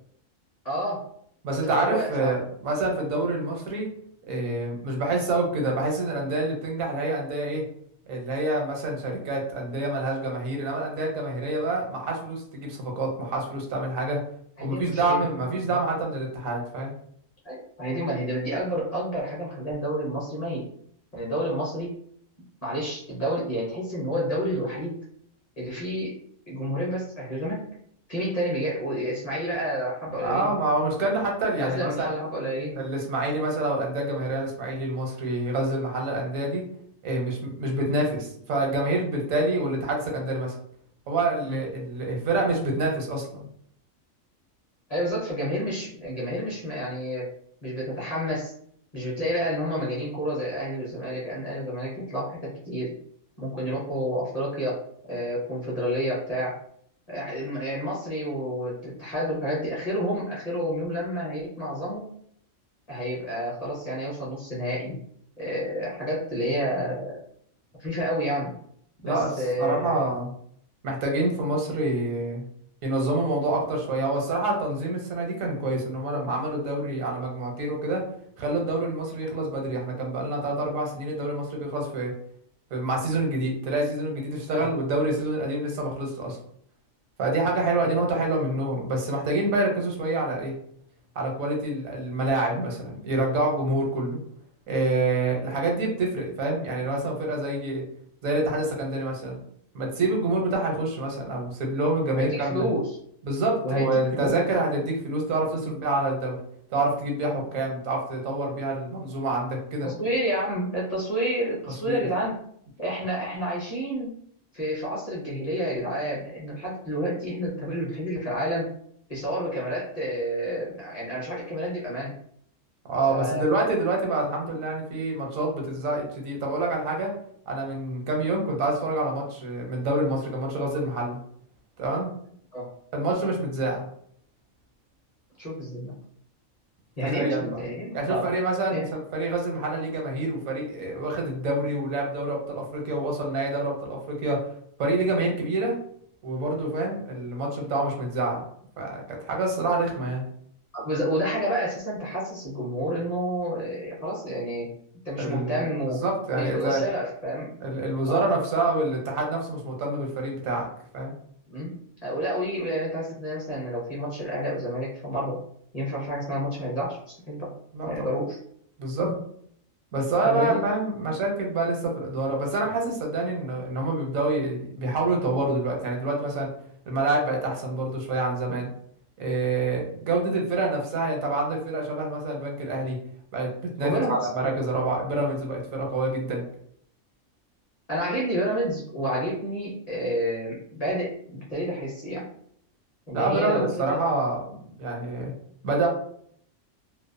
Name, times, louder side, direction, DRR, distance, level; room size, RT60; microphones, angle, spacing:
voice 1, 0.6-1.0 1.6-2.3 14.6-15.2 15.7-15.8 17.4-20.7 21.1-21.9 22.6-25.0 25.6-26.1 26.5-27.6 28.1-30.5 31.6-32.8 41.4-41.6 44.9-47.3 47.6-48.5 48.9-52.9 53.4-54.8 55.1-56.6 57.1-62.0 62.9-65.0 65.4-67.2 67.8-68.5 69.0-70.0 84.5-84.7 87.8-87.9 102.1-102.9 103.6-104.5 105.6-105.8 107.3-107.4 109.8-112.4 112.8-114.1 114.5-118.7 119.1-122.1 123.1-123.4 132.5-132.7 135.4-135.9 137.0-138.3 138.7-138.9 150.7-154.7 155.0-156.0 156.3-157.5 157.8-158.3 161.5-161.7 162.0-165.4 165.7-167.5 167.8-168.4 169.0-169.2 170.2-170.6 183.8-184.2 187.9-192.3 193.1-194.0, equal, 35° left, -6 dB, 0.7 m, -29 dB
voice 2, 1.4-3.9 4.2-7.6 8.1-14.2 14.6-16.9 30.2-32.1 32.8-36.6 37.0-40.5 41.1-43.5 69.0-69.3 69.6-70.3 70.8-72.4 72.8-78.0 78.4-82.1 82.7-86.4 87.2-90.5 91.2-94.2 94.7-97.8 98.2-99.4 99.7-102.7 103.2-106.4 106.7-109.9 111.8-112.1 122.9-127.1 127.5-131.2 131.8-132.1 132.9-133.9 137.0-137.6 137.9-138.8 139.1-144.4 144.8-145.7 146.2-148.4 148.8-150.2 155.2-156.8 157.6-160.7 160.9-161.1 167.7-168.1 168.8-169.1 169.9-176.5 176.9-178.7 179.2-183.0 183.3-186.5 193.1-195.3 195.6-195.9, right 2 dB, 85° right, 1 dB, 1.1 m, -27 dB
2.6 x 2.0 x 2.5 m, 0.65 s
omnidirectional pair, 1.4 m